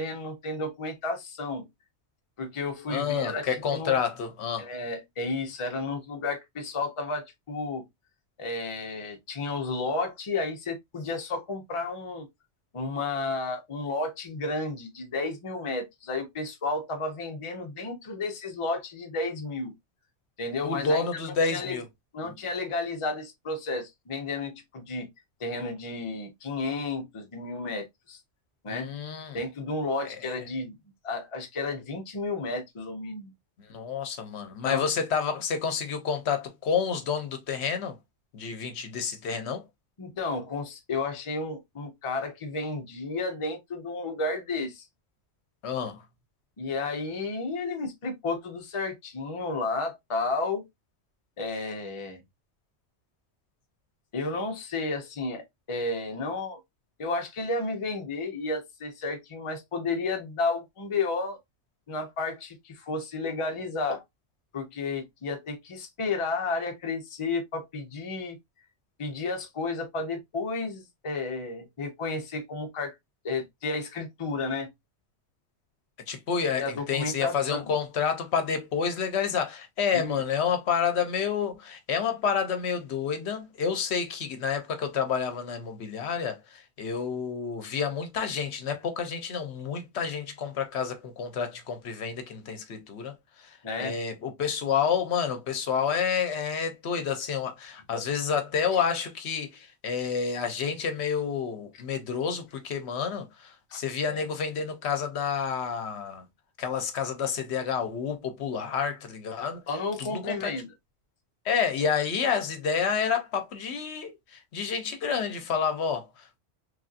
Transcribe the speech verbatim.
não tem documentação. Porque eu fui ah, ver... Era, que é tipo, contrato. No, ah. é, é isso, era num lugar que o pessoal tava, tipo... É, tinha os lotes, aí você podia só comprar um, uma, um lote grande, de dez mil metros. Aí o pessoal tava vendendo dentro desses lotes de dez mil. Entendeu? O Mas dono dos dez mil. Não tinha legalizado esse processo, vendendo tipo de terreno de quinhentos, de mil metros. Né? Hum, dentro de um lote é. que era de... Acho que era de vinte mil metros o mínimo. Nossa, mano. Mas você tava, você conseguiu contato com os donos do terreno? De vinte desse terrenão? Então, eu achei um, um cara que vendia dentro de um lugar desse. Ah. E aí ele me explicou tudo certinho lá, tal. É... Eu não sei, assim, é... não... Eu acho que ele ia me vender, ia ser certinho, mas poderia dar algum B O na parte que fosse legalizar, porque ia ter que esperar a área crescer para pedir, pedir as coisas para depois é, reconhecer como é, ter a escritura, né? É tipo, ia, tem, ia fazer um contrato para depois legalizar. É, Sim. mano, é uma parada meio, é uma parada meio doida. Eu sei que na época que eu trabalhava na imobiliária, eu via muita gente, não é pouca gente não, muita gente compra casa com contrato de compra e venda que não tem escritura. É. É, o pessoal, mano, o pessoal é, é doido, assim, eu, às vezes até eu acho que é, a gente é meio medroso, porque, mano, você via nego vendendo casa da... aquelas casas da C D H U, popular, tá ligado? Tudo contrato. É, e aí as ideias era papo de, de gente grande, falava, ó,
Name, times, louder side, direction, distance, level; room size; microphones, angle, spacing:
voice 1, 0.0-1.7 2.4-4.0 4.6-7.9 8.4-12.3 12.7-19.7 20.4-21.1 21.5-21.8 22.1-25.1 25.4-28.2 28.6-28.9 29.3-30.8 31.0-33.3 34.6-34.8 40.0-44.9 46.6-50.6 51.4-52.2 54.1-56.6 57.0-61.4 61.9-64.0 64.5-68.4 69.0-73.0 73.2-74.7 76.6-77.7 79.9-80.2 93.6-94.0 97.9-98.0 98.7-98.8 103.7-103.8 104.1-104.2 109.7-110.7, left 3 dB, 35° left, 0.6 m, -32 dB
voice 2, 2.9-4.7 20.6-21.8 28.7-29.4 33.7-38.0 38.3-39.6 45.6-46.0 76.1-106.3 106.6-109.6 110.0-110.5 111.4-116.4, left 6 dB, 70° left, 0.9 m, -29 dB
3.2 x 2.6 x 2.4 m
omnidirectional pair, 1.2 m